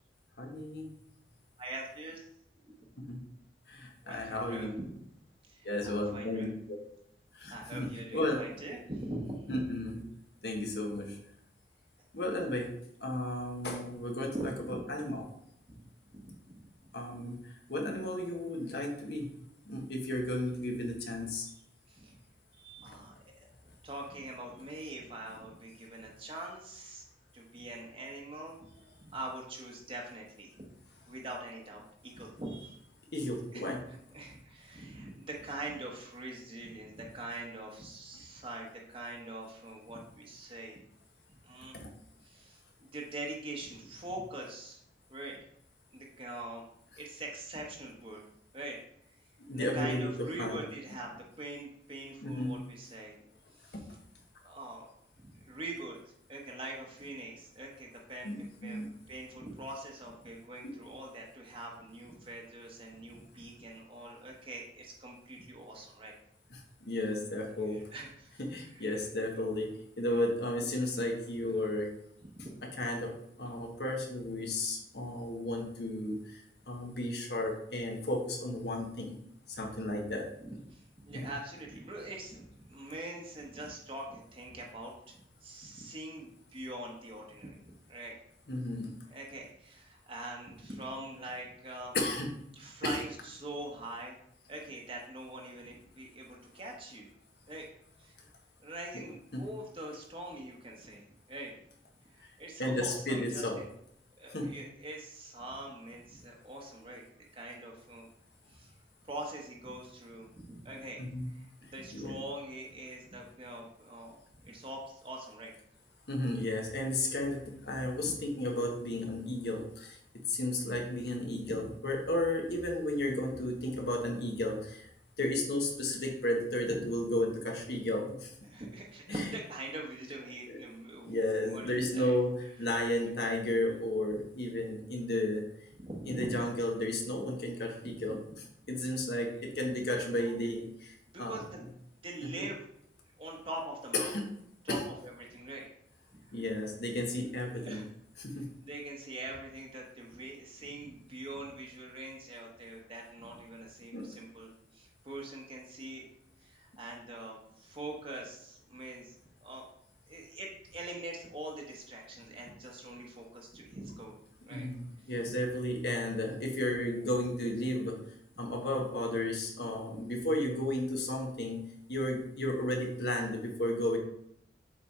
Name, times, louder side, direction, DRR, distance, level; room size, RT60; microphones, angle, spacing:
voice 1, 0.4-0.9 3.0-3.2 3.7-4.7 5.6-6.5 7.3-7.5 7.8-8.4 9.5-10.0 10.4-11.2 12.1-12.7 13.0-15.2 16.9-19.3 19.7-21.5 22.9-23.0 33.1-33.8 41.7-41.9 49.5-50.1 50.4-50.6 52.2-52.6 58.2-58.9 60.6-60.8 66.5-66.6 66.9-67.8 68.4-71.9 72.8-79.2 79.6-80.3 88.5-89.0 91.9-92.3 92.8-93.0 99.3-99.4 102.6-103.6 104.3-104.5 111.0-111.3 111.9-112.2 116.1-120.0 120.3-124.9 125.2-128.3 129.2-129.3 130.5-130.6 131.0-135.4 136.1-138.2 138.7-141.4 142.3-142.4 143.9-144.3 144.7-144.8 146.3-147.8 148.2-148.4 153.9-154.1 164.5-168.0 168.4-171.6 171.9-174.0, left 1 dB, 70° left, 1 dB, 1.4 m, -33 dB
voice 2, 1.6-2.2 2.6-2.7 4.0-4.9 5.5-6.5 7.4-9.6 14.3-14.8 15.7-16.7 21.9-22.2 22.5-27.1 27.3-30.6 31.1-32.8 33.5-40.8 41.3-41.8 42.2-44.8 45.1-45.4 45.9-46.7 47.0-48.2 48.5-48.8 49.5-53.2 53.5-53.9 54.4-54.9 55.2-58.8 59.1-66.1 67.6-69.0 71.5-71.6 72.4-72.5 80.4-88.2 89.1-91.9 92.5-94.1 94.5-97.1 97.5-97.7 98.0-98.2 98.6-101.5 102.0-103.7 104.2-107.1 107.3-108.1 108.5-108.7 109.0-115.5 118.0-118.2 121.3-121.7 126.7-126.9 128.4-131.2 131.4-132.2 132.6-133.0 135.8-136.4 137.8-137.9 139.4-139.5 141.1-141.6 142.0-142.6 143.2-144.1 144.6-145.7 146.1-146.5 147.5-147.9 148.3-156.1 156.4-159.6 160.1-164.2 164.5-164.7 165.0-165.1, right 1 dB, 30° right, -1 dB, 1.0 m, -44 dB
7.4 x 3.8 x 4.3 m, 0.71 s
head